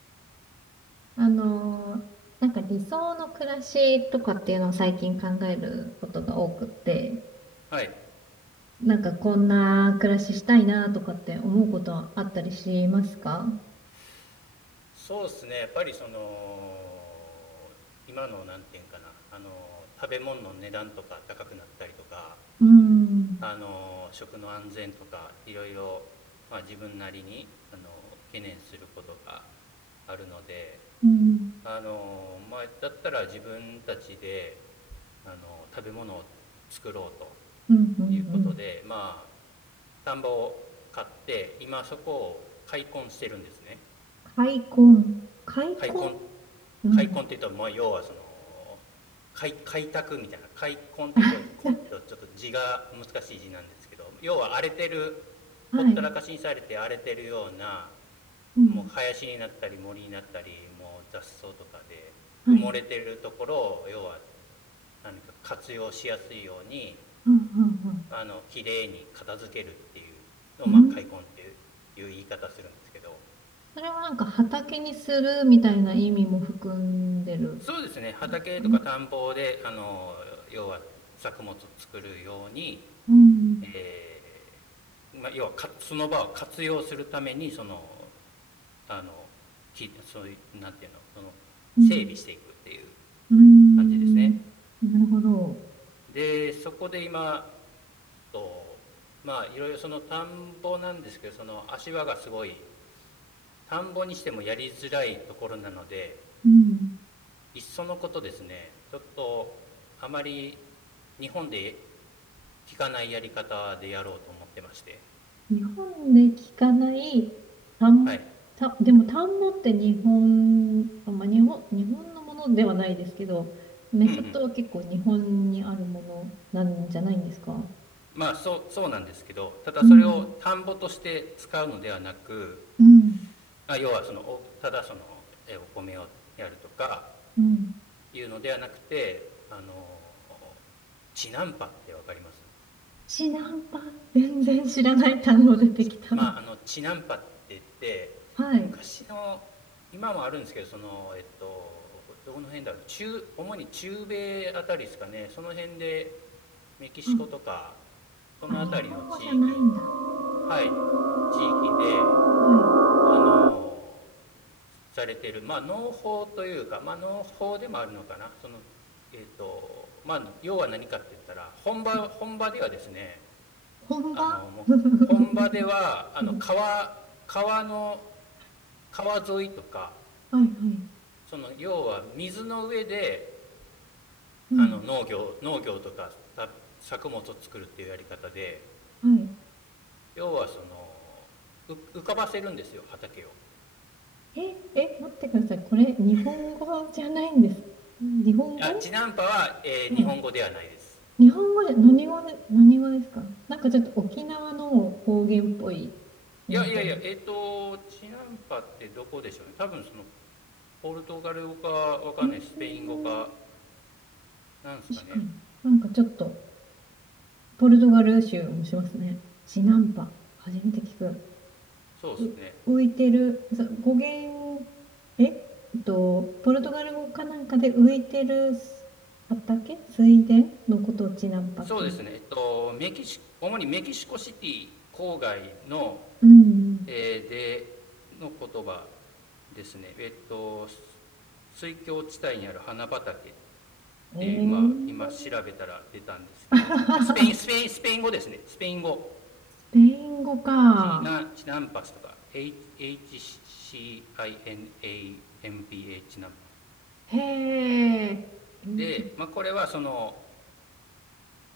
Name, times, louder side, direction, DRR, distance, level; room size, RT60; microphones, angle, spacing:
voice 1, 1.2-2.0 2.4-7.2 8.8-13.6 22.6-23.4 31.0-31.5 37.7-38.5 44.4-45.1 45.5-46.1 46.8-47.1 51.2-51.4 51.6-51.7 55.7-56.0 58.6-58.9 62.5-62.7 67.3-68.0 70.6-71.0 73.8-77.6 78.6-78.8 83.1-83.6 91.8-92.0 93.3-94.4 94.8-95.6 106.4-106.9 115.5-117.3 117.8-118.2 118.6-123.4 123.9-127.7 129.8-130.2 132.8-133.2 137.4-137.7 143.1-146.3 148.4-148.7 157.1-157.2 158.5-158.8 159.1-159.8 162.4-162.7 173.9-174.4 174.7-175.3 176.2-176.4 180.3-180.8 184.5-184.8 189.0-189.3 194.4-197.5 198.0-198.8 199.9-200.1 201.2-205.9 206.5-206.9 212.2-213.2 214.9-215.3 215.6-216.3 217.6-219.1 219.5-220.0 220.4-221.2 222.2-222.3 222.7-224.6 225.2-225.3 225.7-228.6 229.3-231.9 236.2-236.9 244.1-245.3 246.5-247.3 249.7-251.0 257.1-258.2 258.6-258.9, right 3 dB, 20° right, 0 dB, 0.5 m, -20 dB
voice 2, 13.9-14.3 15.0-17.7 18.1-21.2 21.5-22.4 23.4-26.0 26.5-29.4 30.1-30.8 31.6-34.5 35.2-36.2 36.7-37.3 38.1-39.3 40.0-40.5 40.9-43.8 45.8-46.2 46.9-48.8 49.3-55.1 55.8-57.9 58.7-62.1 62.5-64.2 65.0-67.0 68.1-70.2 70.6-71.5 72.0-72.7 73.0-73.2 77.6-80.8 81.2-81.7 81.9-82.8 83.6-84.4 85.1-88.1 88.9-89.3 89.7-91.3 91.8-92.4 92.7-92.9 93.8-93.9 94.2-94.3 96.1-97.4 98.3-98.8 99.2-102.6 103.7-106.2 107.5-108.7 109.2-109.5 110.0-110.5 111.2-111.7 112.7-115.0 118.1-118.2 124.0-124.3 128.1-132.6 133.7-136.1 136.4-137.1 138.1-139.2 139.5-140.5 141.1-142.4 146.1-147.2 147.5-148.1 148.6-149.4 149.9-156.1 156.8-157.7 158.4-159.6 160.4-160.7 161.3-162.1 163.0-164.0 164.9-168.6 169.1-171.0 171.3-173.2 174.1-174.7 175.1-176.9 177.3-178.0 178.9-179.9 181.3-183.2 184.6-186.5 186.8-188.6 190.2-191.2 191.7-193.3 198.6-200.9 206.5-210.0 210.8-213.3 214.6-215.2 222.0-222.6 231.7-236.0 236.9-237.6 238.1-238.9 239.5-240.8 241.5-243.3 244.2-249.0 250.8-256.3 258.7-260.1, left 3 dB, 45° left, 8 dB, 0.9 m, -33 dB
sound 1, 158.4-163.5, right 2 dB, 60° right, 0.6 m, -22 dB
23.0 x 10.5 x 2.2 m, 1.2 s
head